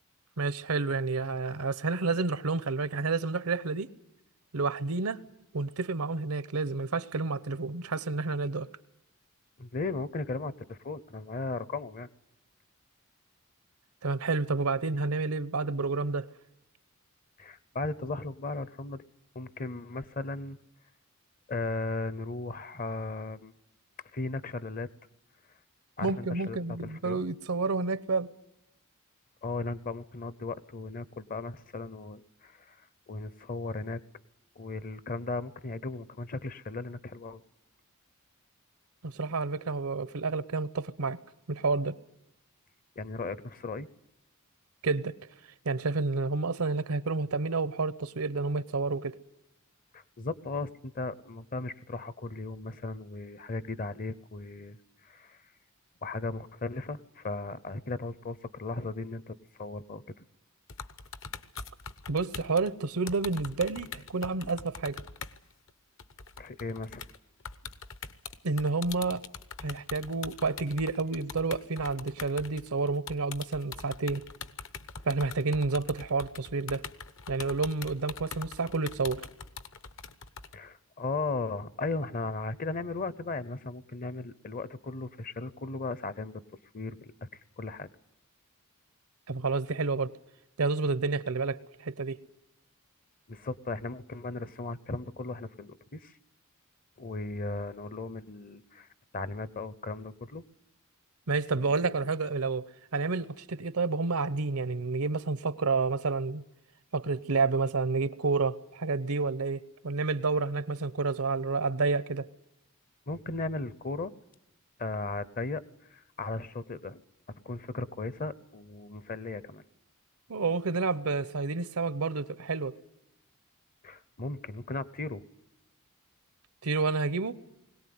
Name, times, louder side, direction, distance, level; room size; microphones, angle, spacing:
voice 1, 0.4-3.9 4.5-5.2 5.5-8.7 14.0-16.3 26.0-28.3 39.0-41.2 41.5-42.0 44.8-45.2 45.6-49.1 62.1-65.0 68.4-69.2 69.6-74.2 75.0-76.9 77.3-79.2 89.3-90.1 90.6-92.2 101.3-102.6 102.9-106.4 106.9-112.3 120.3-122.8 126.6-127.4, right 3 dB, 85° right, 0.9 m, -29 dB
voice 2, 9.6-12.1 17.4-19.0 19.3-20.6 21.5-23.5 24.1-24.9 26.0-26.6 26.8-27.2 29.4-34.0 34.6-37.4 43.0-43.9 49.9-54.8 55.0-55.4 56.0-60.3 66.4-67.0 80.5-86.4 86.7-87.3 87.6-87.9 93.3-96.1 97.0-98.9 99.1-100.4 101.6-102.0 113.1-114.1 114.8-115.6 115.9-117.0 117.3-119.6 123.8-125.2, left 3 dB, 40° left, 0.8 m, -36 dB
sound 1, 60.7-65.4 65.7-65.8 66.0-80.6, left 5 dB, 65° left, 1.1 m, -43 dB
21.5 x 18.0 x 9.5 m
head